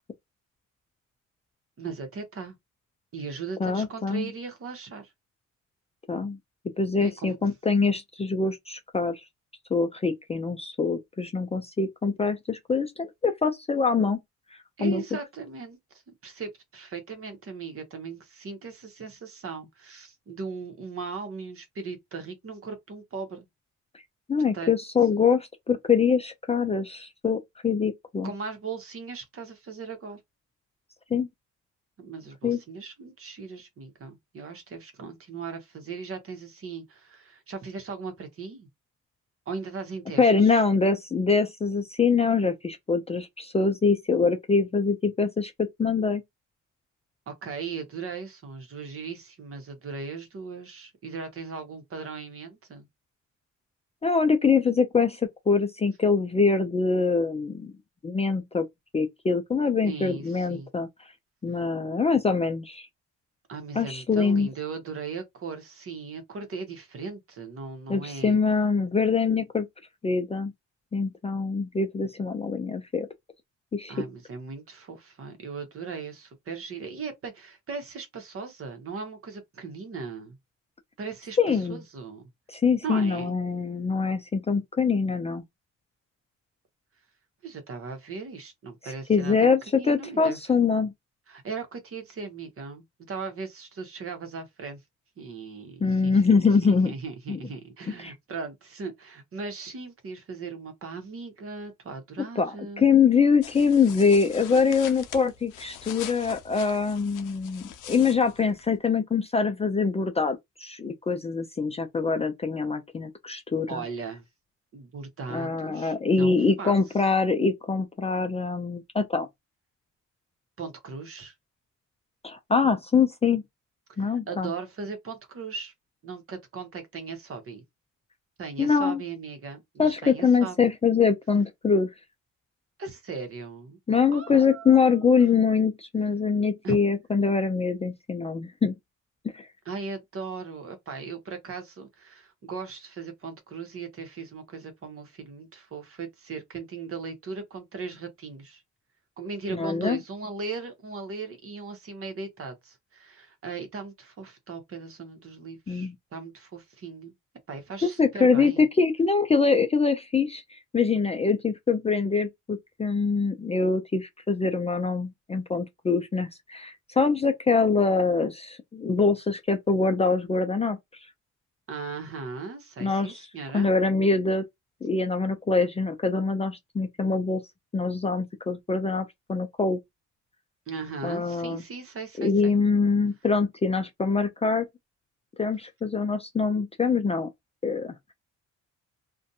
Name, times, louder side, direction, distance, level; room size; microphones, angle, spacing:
voice 1, 1.8-2.5 3.1-5.1 7.0-7.4 14.8-23.5 24.5-24.8 28.2-30.2 32.0-38.7 39.5-40.6 47.3-52.9 59.9-60.7 63.5-68.4 73.9-80.4 81.0-82.3 82.8-83.3 87.4-89.4 89.8-90.4 91.3-94.8 95.2-96.2 96.6-102.9 113.7-114.2 114.7-116.8 120.6-121.3 124.0-125.7 126.0-127.6 128.4-130.7 132.8-133.8 134.1-135.0 136.6-136.8 139.6-148.6 149.2-157.1 157.5-158.6 171.7-173.7 180.7-182.5, right 5 dB, 45° right, 1.0 m, -38 dB
voice 2, 3.6-4.3 6.1-6.4 6.8-9.2 9.7-14.2 14.8-15.0 24.3-28.3 31.1-31.3 32.4-32.6 40.2-45.5 45.8-46.2 54.0-57.7 58.0-58.7 58.9-60.9 61.4-62.9 63.8-64.5 67.9-69.7 70.0-70.5 70.9-73.1 73.7-73.9 81.4-81.8 82.5-85.4 88.8-90.9 95.8-96.9 97.3-97.4 98.0-98.1 102.4-113.8 115.3-119.3 122.2-123.4 124.0-124.5 128.6-129.0 129.8-131.9 133.9-138.7 139.3-139.5 149.5-150.0 155.7-155.9 157.8-170.8 172.8-173.2 173.5-174.4 174.8-177.4 177.7-179.8 181.0-181.6 182.2-184.7 185.4-187.3 187.6-188.1, left 5 dB, 20° left, 0.4 m, -24 dB
sound 1, 103.4-108.8, left 11 dB, 90° left, 0.5 m, -43 dB
2.5 x 2.2 x 2.7 m
cardioid pair, 90°, 30 cm